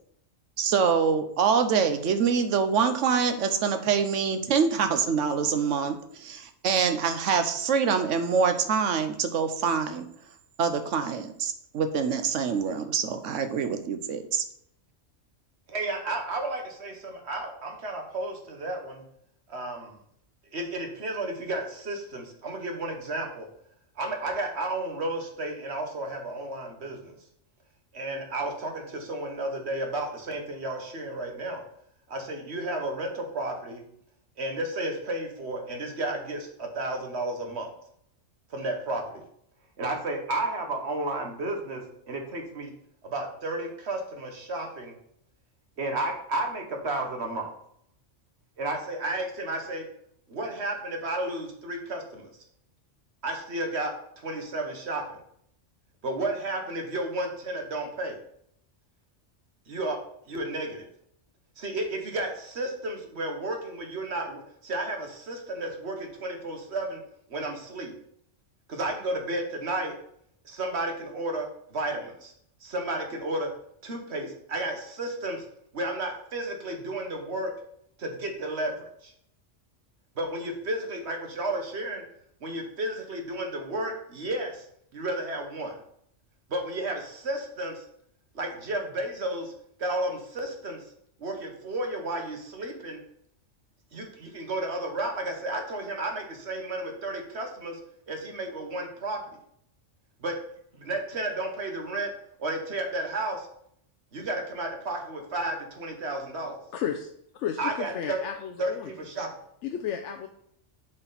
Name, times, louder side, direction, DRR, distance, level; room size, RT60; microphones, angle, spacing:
voice 1, 0.6-10.0 10.6-14.4, right 6 dB, 80° right, 8 dB, 1.1 m, -25 dB
voice 2, 15.7-19.0 19.5-20.0 20.5-23.5 24.0-27.2 27.9-31.6 32.1-33.8 34.4-37.7 38.5-39.2 39.8-42.7 43.0-44.9 45.8-47.5 48.6-49.9 50.3-52.3 53.2-53.9 54.2-55.2 56.0-58.1 59.7-60.0 60.3-60.9 61.6-67.0 67.3-67.9 68.7-69.9 70.4-72.3 72.6-73.5 73.8-75.4 75.7-77.5 78.0-79.1 80.2-82.0 82.4-84.6 84.9-85.8 86.5-87.8 88.3-89.5 89.8-90.8 91.2-93.0 93.9-97.8 98.1-99.2 100.2-100.4 100.8-102.1 102.4-103.5 104.1-106.6 107.6-108.2 108.6-109.3, right 2 dB, 60° right, 3 dB, 1.5 m, -32 dB
voice 3, 106.7-107.1 107.4-108.9 109.6-110.3, left 8 dB, 75° left, 5 dB, 0.9 m, -32 dB
7.4 x 4.5 x 4.0 m, 0.69 s
omnidirectional pair, 1.2 m